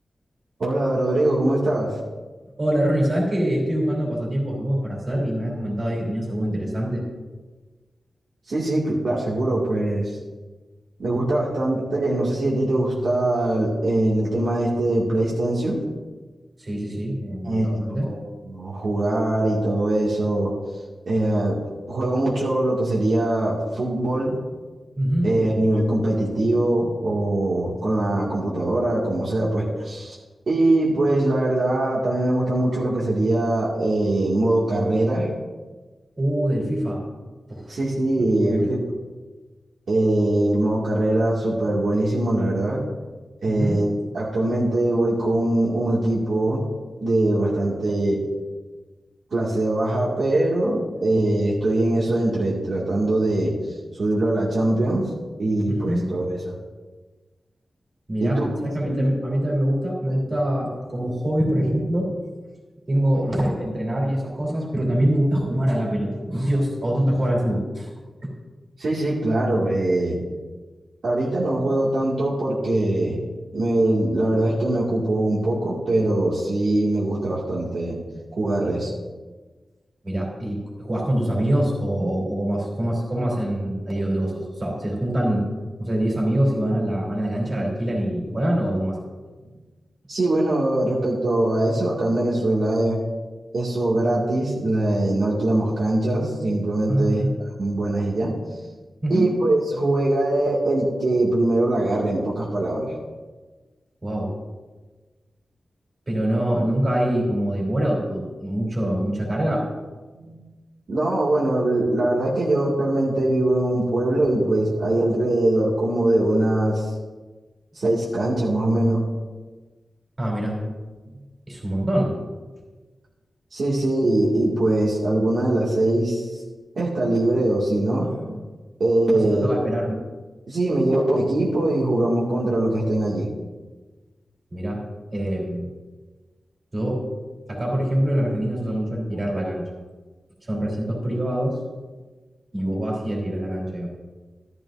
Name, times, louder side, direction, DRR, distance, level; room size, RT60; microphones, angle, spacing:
voice 1, 0.6-2.0 8.5-10.2 11.0-15.9 17.4-18.2 18.4-20.5 21.1-21.6 21.9-24.4 25.2-30.2 30.5-35.3 37.7-38.8 39.9-42.8 43.4-46.6 47.0-48.2 49.3-55.1 55.4-56.6 58.2-58.5 58.8-59.2 68.8-70.2 71.0-73.2 73.5-78.0 78.3-78.9 90.1-93.0 93.5-97.2 97.6-98.4 99.1-102.9 110.1-110.4 110.9-116.9 117.7-119.1 121.1-121.2 123.5-126.4 126.8-128.1 128.8-129.6 129.9-130.0 130.5-133.3 139.1-139.2, right 1 dB, 60° right, -7 dB, 2.1 m, -22 dB
voice 2, 2.6-7.0 16.6-18.1 25.0-25.3 36.2-37.0 37.5-37.8 38.2-38.7 43.5-43.8 55.7-56.1 58.1-62.1 62.9-67.9 80.0-85.5 85.8-89.0 96.9-97.3 99.0-99.3 104.0-104.3 106.1-109.6 120.2-120.6 121.5-122.2 128.0-128.3 129.1-129.9 134.5-134.8 135.1-135.7 136.7-137.0 137.5-139.7 140.5-141.6 142.5-143.9, right 1 dB, 30° right, -3 dB, 3.3 m, -24 dB
14.5 x 12.0 x 2.6 m, 1.3 s
wide cardioid pair, 180°, 0 cm